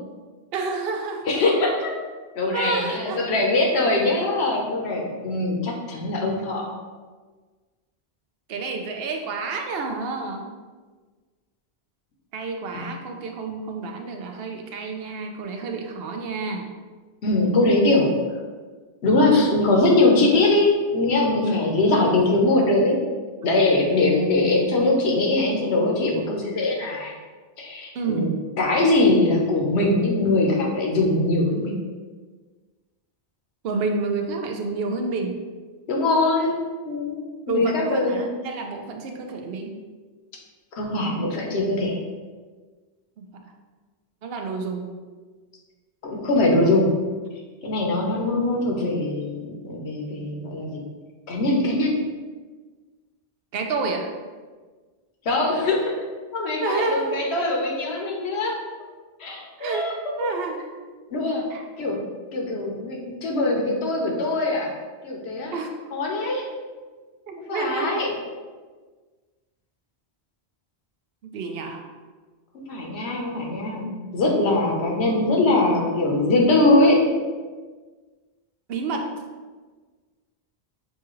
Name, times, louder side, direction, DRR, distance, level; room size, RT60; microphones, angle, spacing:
voice 1, 0.5-1.3 2.5-3.2 8.5-10.5 12.3-16.7 27.9-28.5 33.6-35.4 37.5-39.7 43.2-43.5 44.2-44.9 53.5-54.1 56.6-57.3 59.6-59.9 60.2-60.7 61.5-61.7 65.5-65.8 67.3-68.0 71.2-71.8 74.0-74.2 78.7-79.1, right 4 dB, 70° right, 3 dB, 0.8 m, -29 dB
voice 2, 1.3-2.0 2.4-6.6 12.7-12.9 17.2-18.1 19.0-23.0 23.4-27.1 27.6-28.3 28.6-31.7 35.9-36.6 36.9-37.2 37.5-38.3 40.8-42.0 46.0-46.9 47.6-50.8 51.3-52.0 55.2-55.9 56.3-58.6 59.2-59.9 61.1-61.4 61.8-62.0 62.3-64.7 65.0-65.5 65.9-66.4 67.4-68.1 72.5-77.0, left 2 dB, 80° left, 0 dB, 1.1 m, -22 dB
6.6 x 2.3 x 3.0 m, 1.4 s
omnidirectional pair, 1.1 m